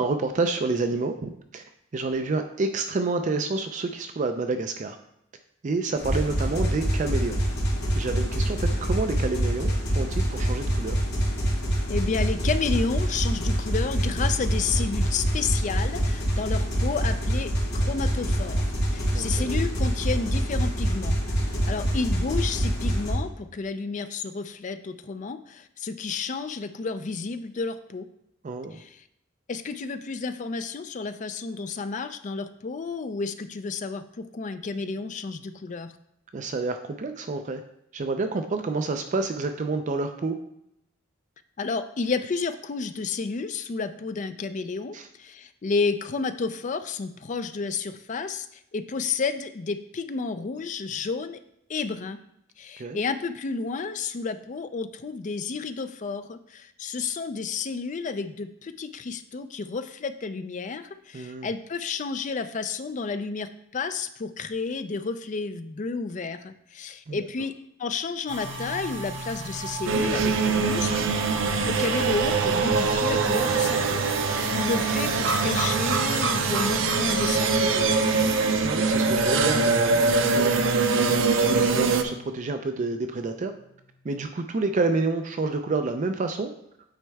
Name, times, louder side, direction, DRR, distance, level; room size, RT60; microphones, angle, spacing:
voice 1, 0.0-1.6 1.9-5.0 5.6-7.4 8.0-11.0 19.1-19.6 28.4-28.8 36.3-37.6 37.9-40.4 44.9-45.1 52.8-53.0 61.1-61.5 67.1-67.3 78.6-83.5 84.0-86.5, right 3 dB, 40° right, 6 dB, 0.4 m, -29 dB
sound 1, 6.0-23.1, equal, 60° left, 2.3 m, -26 dB
voice 2, 11.9-17.5 17.7-21.2 21.5-28.1 28.7-29.0 29.5-35.9 41.6-51.4 51.7-52.2 52.6-77.9, left 4 dB, 40° left, 10 dB, 0.4 m, -31 dB
sound 2, 68.3-81.0 81.3-83.7, right 2 dB, 60° right, 1.3 m, -36 dB
sound 3, 69.9-82.0, right 4 dB, 80° right, 0.6 m, -23 dB
9.1 x 4.4 x 3.4 m, 0.79 s
head